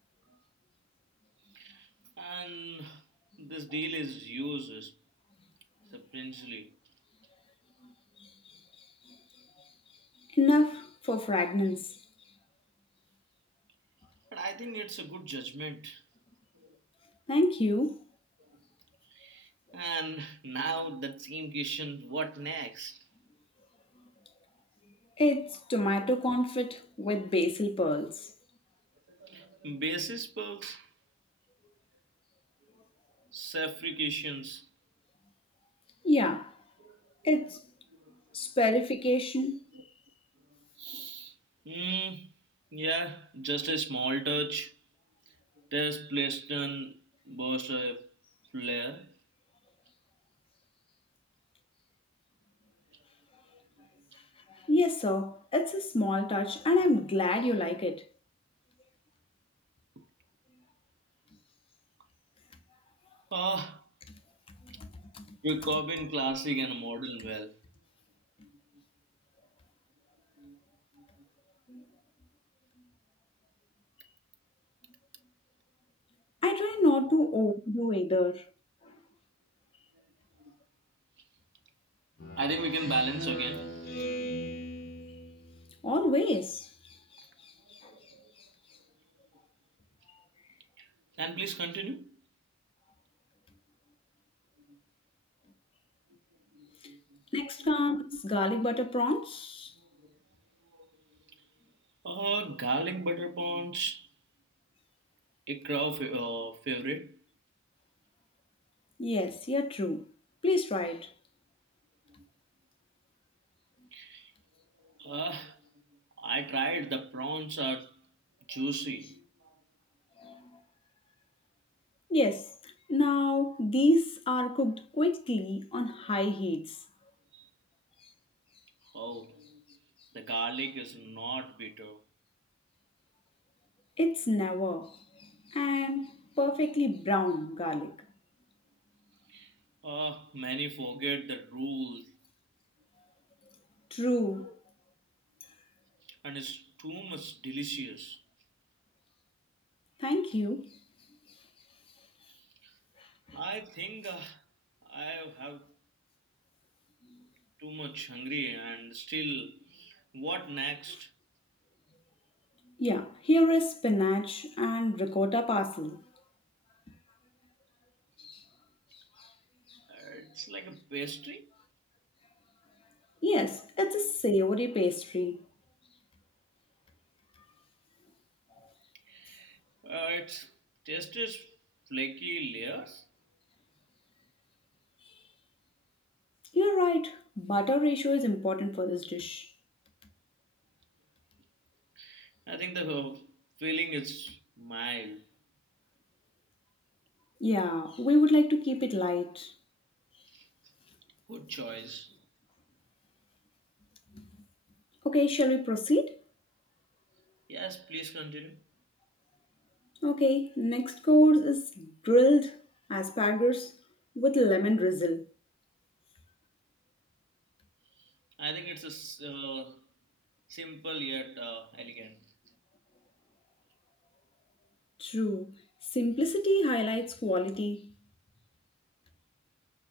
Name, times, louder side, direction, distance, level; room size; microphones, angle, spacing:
voice 1, 1.5-1.9 2.2-3.0 3.4-4.9 5.9-6.7 14.3-16.0 16.5-16.7 18.4-18.5 19.1-23.0 27.2-27.3 29.1-30.9 33.3-34.7 36.8-37.0 39.7-39.8 40.5-41.3 41.6-42.3 42.7-44.8 45.7-47.0 47.2-48.1 48.5-49.2 63.3-63.8 65.4-67.5 68.4-68.5 70.4-70.6 70.9-71.0 80.4-80.5 82.4-84.1 87.2-87.3 87.7-88.3 90.8-90.9 91.2-92.2 94.7-94.8 96.5-97.2 97.6-97.7 99.7-100.1 100.7-100.9 101.3-101.4 102.0-104.1 105.5-107.2 112.1-112.2 113.9-114.3 114.8-115.7 116.2-118.0 118.5-119.5 127.3-127.5 128.9-129.6 130.1-132.0 139.3-139.5 139.8-142.1 144.4-144.5 146.2-148.2 152.3-152.7 153.3-154.4 154.8-155.7 157.6-161.1 169.9-171.5 173.5-173.6 179.1-179.6 179.8-180.5 180.8-181.6 181.9-183.0 192.0-195.3 200.3-200.5 201.3-202.2 207.5-208.6 218.4-219.8 220.5-222.2, right 3 dB, 60° right, 0.7 m, -36 dB
voice 2, 10.3-11.8 17.3-18.0 25.2-28.3 36.0-36.5 37.2-37.6 38.3-39.6 54.7-58.0 64.8-64.9 65.1-65.2 71.7-71.8 76.4-78.4 85.8-86.7 87.8-87.9 97.3-99.7 109.0-110.0 110.4-111.1 120.2-120.4 122.1-122.5 122.9-126.6 134.0-135.0 135.5-136.1 136.4-137.9 143.9-144.5 150.0-150.7 162.8-166.0 168.2-168.4 173.2-175.4 186.5-189.5 197.4-199.5 205.0-206.2 210.0-212.6 212.9-213.7 214.2-215.2 225.0-225.5 225.9-227.8, left 1 dB, 30° left, 0.5 m, -27 dB
Speech synthesizer, 82.2-85.7, equal, 50° left, 0.8 m, -39 dB
5.7 x 2.5 x 2.4 m
head